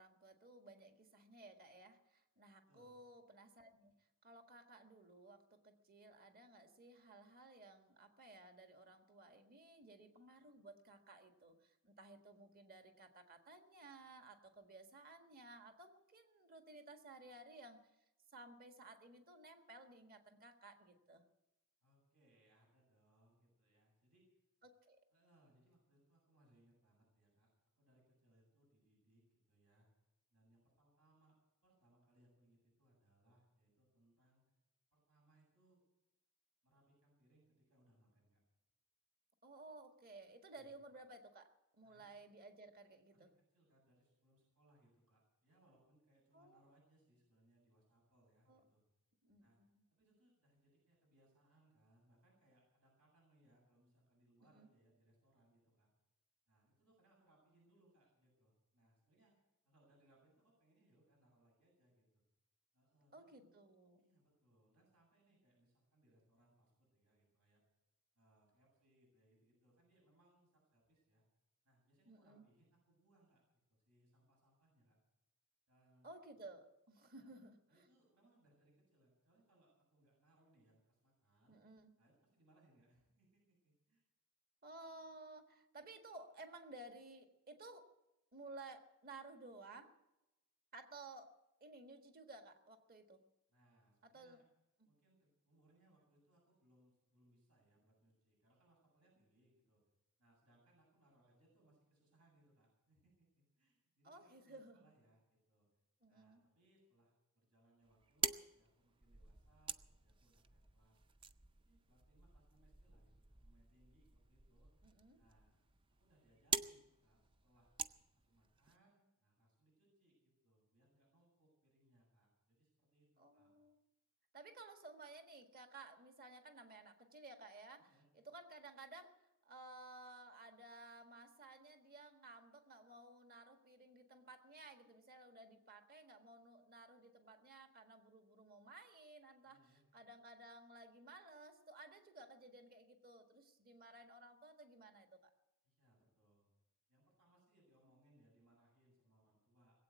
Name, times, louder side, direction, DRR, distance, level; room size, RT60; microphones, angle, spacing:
voice 1, 0.0-3.9 4.2-17.8 18.3-21.2 24.6-25.0 39.4-43.3 46.3-46.6 48.5-48.6 49.2-49.7 54.5-54.7 63.1-64.0 72.1-72.4 76.0-77.6 81.5-81.9 84.6-87.9 88.3-89.9 90.7-91.3 91.6-93.2 94.1-94.4 104.0-104.9 106.0-106.4 114.8-115.2 123.2-123.8 124.3-127.9 128.1-129.1 129.4-139.6 139.9-145.1, right 2 dB, 40° right, 5 dB, 1.6 m, -57 dB
voice 2, 2.6-3.0 21.8-24.3 25.1-29.9 30.3-34.6 34.9-35.8 36.6-38.4 40.5-40.7 41.8-42.2 43.1-48.8 49.4-49.6 49.9-55.9 56.5-59.4 59.6-62.2 62.7-63.5 64.0-67.6 68.1-71.2 71.6-73.4 73.7-75.0 75.7-76.2 77.1-77.3 77.7-81.6 82.0-84.0 93.5-94.4 94.8-99.8 100.2-105.7 106.1-111.0 111.6-114.7 115.2-115.6 116.0-117.7 118.2-123.6 127.8-128.1 139.4-139.8 145.6-146.5 146.9-149.8, right 1 dB, 85° right, -2 dB, 7.7 m, -73 dB
sound 1, 107.8-118.8, right 5 dB, 25° right, 0.5 m, -47 dB
20.5 x 8.5 x 8.2 m, 0.95 s
head